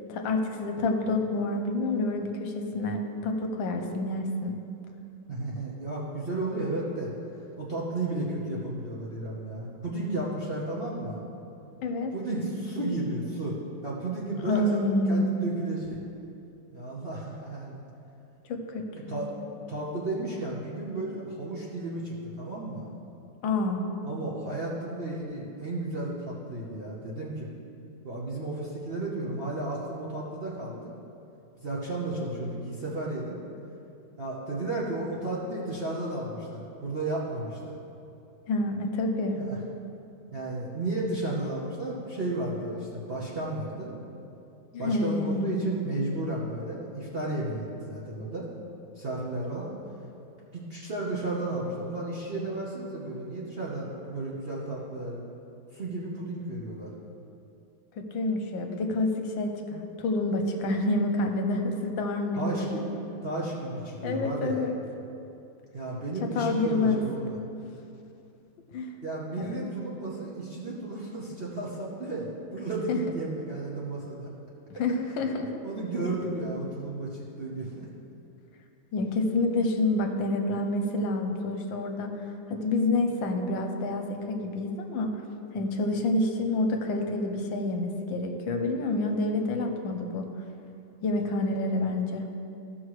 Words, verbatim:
Ta artık sizde tabldot mu var bilmiyorum da böyle bir köşesine tatlı koyarsın, yersin. Ya güzel oluyor evet de o tatlıyı bile kötü yapabiliyorlar İrem ya. Puding yapmışlar tamam mı? Evet. Puding su gibi su. Ya pudingi bıraksan kendi dökülecek. Ya Allah. Çok kötü. Ta tatlı demişken bir gün böyle havuç dilimi çıktı tamam mı? Aa. Ama hayatımda yediğim en güzel tatlıydı ya. Dedim ki ya bizim ofistekilere diyorum hala aklım o tatlıda kaldı. Biz akşam da çalışıyorduk. İki sefer yedim. Ya dediler ki o, o tatlıyı dışarıda da almışlar. Burada yapmamışlar. Ha, e tabii. Yani niye dışarıdan almışlar? Bir şey vardı işte başkan vardı. Başkan olduğu için mecburen böyle iftar yemeğiydi zaten o da. Misafirler falan. Gitmişler dışarıdan almışlar. Ulan işçiye de versenize böyle. Niye dışarıdan böyle güzel tatlı su gibi puding veriyorlar? Kötüymüş ya. Bir de klasik şey çıkar. Tulumba çıkar yemekhaneden. Sizde var mı? Taş gibi. Taş gibi çıkıyor. Evet var evet. Ya, ya benim çatal girmez. Ya bildiğin tulumması, içinde tulumması çatal saplıyor ya. Fırladı gitti yemekhaneden masada. Onu gördüm ya o tulumba çıktığı gün. Ya kesinlikle şunun bak denetlenmesi lazım. Sonuçta orada hadi biz neyse hani biraz beyaz yaka gibiyiz ama hani çalışan işçinin orada kaliteli bir şey yemesi gerekiyor. Bilmiyorum ya devlet el atmadı bu yemekhanelere bence.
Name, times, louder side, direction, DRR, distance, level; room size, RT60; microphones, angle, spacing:
voice 1, 0.1-4.6 11.8-12.1 14.4-15.3 18.5-19.2 23.4-23.8 38.5-39.4 44.7-45.9 58.0-62.8 64.0-64.8 66.2-67.1 68.7-68.9 69.4-69.6 72.9-73.0 74.8-75.6 78.9-82.1 82.5-85.1 85.5-90.3 91.0-92.2, left 2 dB, 75° left, 5 dB, 1.4 m, -28 dB
voice 2, 5.3-7.1 7.6-11.2 12.1-14.8 15.1-16.0 16.7-17.8 18.9-19.3 19.7-22.9 24.0-27.5 28.0-30.9 31.6-33.4 34.2-37.8 39.4-39.6 40.3-44.0 44.8-48.5 49.0-49.7 50.5-55.2 55.7-56.9 62.3-62.8 63.2-64.7 65.7-67.4 69.0-74.3 75.6-77.9, right 2 dB, 40° right, -6 dB, 0.9 m, -33 dB
14.5 x 6.2 x 3.2 m, 2.6 s
omnidirectional pair, 2.2 m